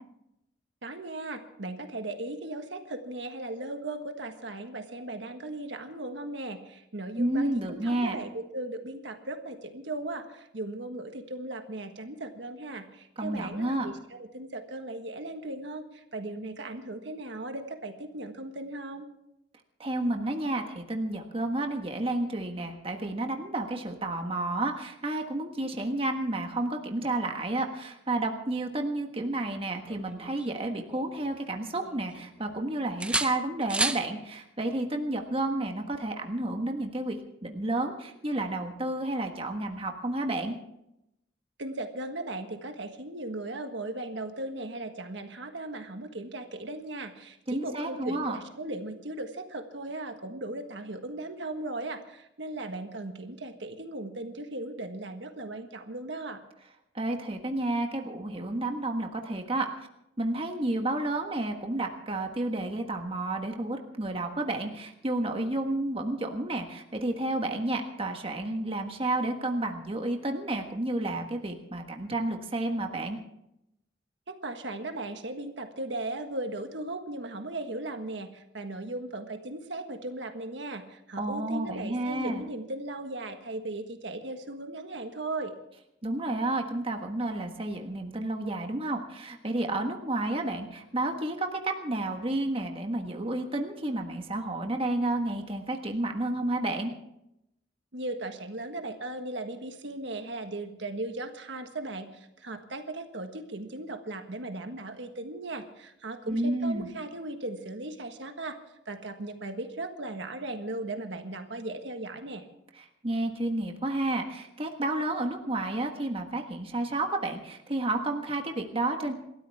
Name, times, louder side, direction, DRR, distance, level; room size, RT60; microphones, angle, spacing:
voice 1, 0.8-19.1 41.6-56.4 74.3-85.5 97.9-108.6 108.8-112.4, right 2 dB, 70° right, 6 dB, 1.5 m, -37 dB
voice 2, 7.2-8.2 13.2-13.9 19.8-40.6 47.5-48.4 56.9-59.9 60.2-73.2 81.2-82.4 86.0-96.9 106.2-106.9 112.8-119.1, right 2 dB, 30° right, 4 dB, 1.4 m, -31 dB
sound 1, 29.9-31.4 31.8-32.6 33.0-34.1 35.9-36.1, right 2 dB, 5° right, 0.6 m, -33 dB
28.5 x 13.0 x 3.5 m, 0.83 s
head